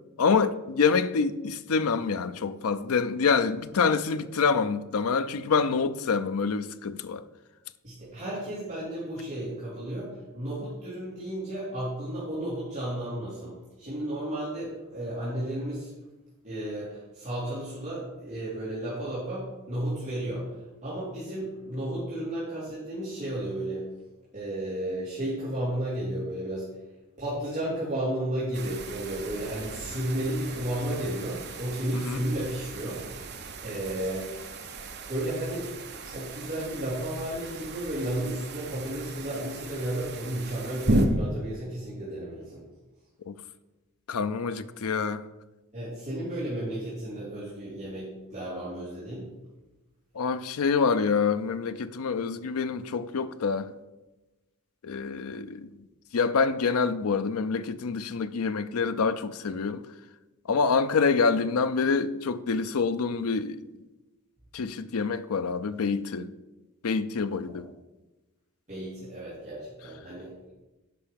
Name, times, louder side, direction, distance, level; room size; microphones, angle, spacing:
voice 1, 0.2-7.2 32.1-32.2 43.3-43.4 44.1-45.3 50.2-53.7 54.8-55.7 56.1-59.8 60.5-63.6 64.5-66.3 66.8-67.7, left 5 dB, 70° left, 0.5 m, -26 dB
voice 2, 7.8-15.9 16.4-20.6 20.8-23.8 24.3-26.7 27.2-33.3 33.6-34.3 35.1-35.7 36.0-42.6 45.7-49.3 67.5-67.6 68.7-70.3, right 1 dB, 30° right, 2.9 m, -33 dB
sound 1, 28.5-41.1, right 2 dB, 50° right, 1.0 m, -35 dB
10.0 x 5.7 x 5.3 m
head